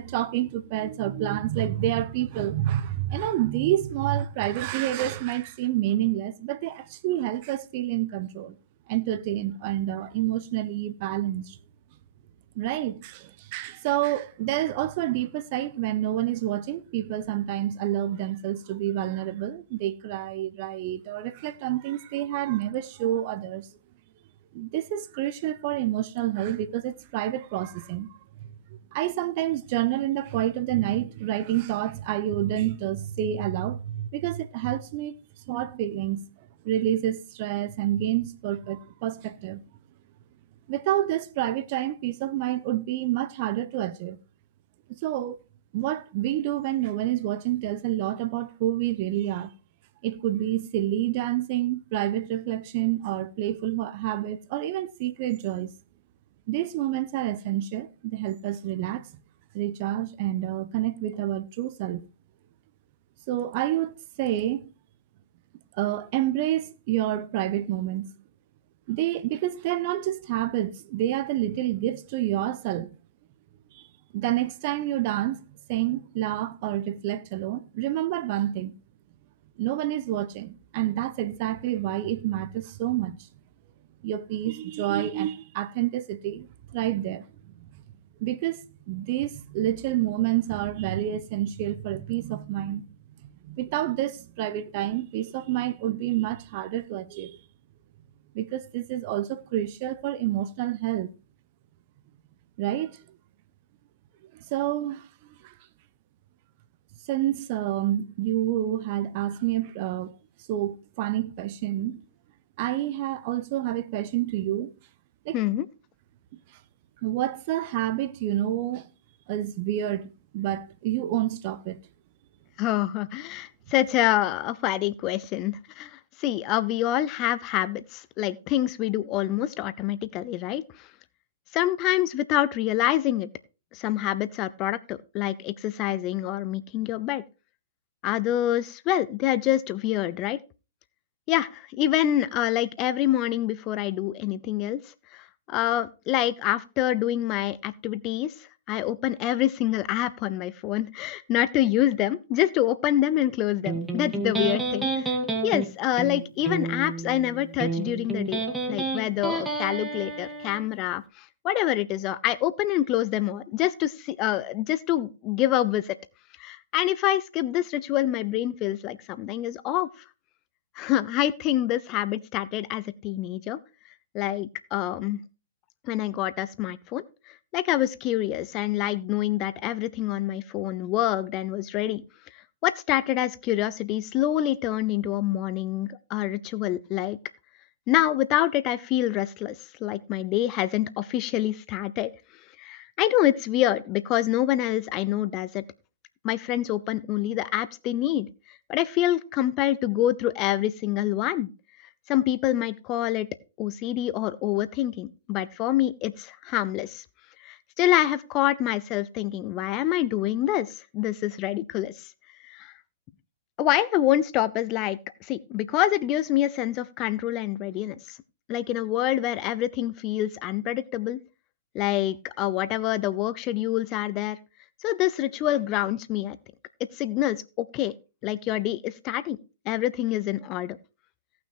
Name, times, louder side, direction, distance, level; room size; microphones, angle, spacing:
voice 1, 0.0-8.6 8.9-11.6 12.6-23.7 24.5-28.2 28.9-35.1 35.5-36.2 36.6-39.6 40.7-44.2 44.9-45.4 45.7-49.5 50.0-55.7 56.5-59.0 59.5-62.0 63.3-64.6 65.8-68.1 68.9-72.9 73.7-73.9 74.1-78.7 79.6-83.2 84.0-87.2 87.6-87.7 88.2-88.6 88.9-92.8 93.4-97.4 98.3-101.1 102.6-103.0 104.5-105.1 105.4-105.5 107.1-110.1 110.5-112.0 112.6-114.7 115.2-115.4 117.0-118.9 119.3-121.8, right 13 dB, 45° right, 1.0 m, -28 dB
voice 2, 115.3-115.7 122.6-130.9 131.5-133.3 133.7-137.2 138.0-140.4 141.3-144.8 145.1-155.1 155.4-166.0 166.4-169.9 170.8-173.6 174.1-175.2 175.8-182.0 182.6-187.2 187.9-189.6 189.8-192.1 192.6-195.6 196.2-201.5 202.1-203.3 203.6-207.0 207.4-212.1 212.4-212.7 213.6-218.2 218.5-221.2 221.7-224.4 224.8-226.4 226.9-227.9 228.2-229.4 229.7-230.8, left 13 dB, 35° left, 0.6 m, -26 dB
Electric guitar, 153.7-160.6, right 3 dB, 5° right, 2.2 m, -30 dB
16.5 x 6.1 x 4.6 m
hypercardioid pair, 130°, 0 cm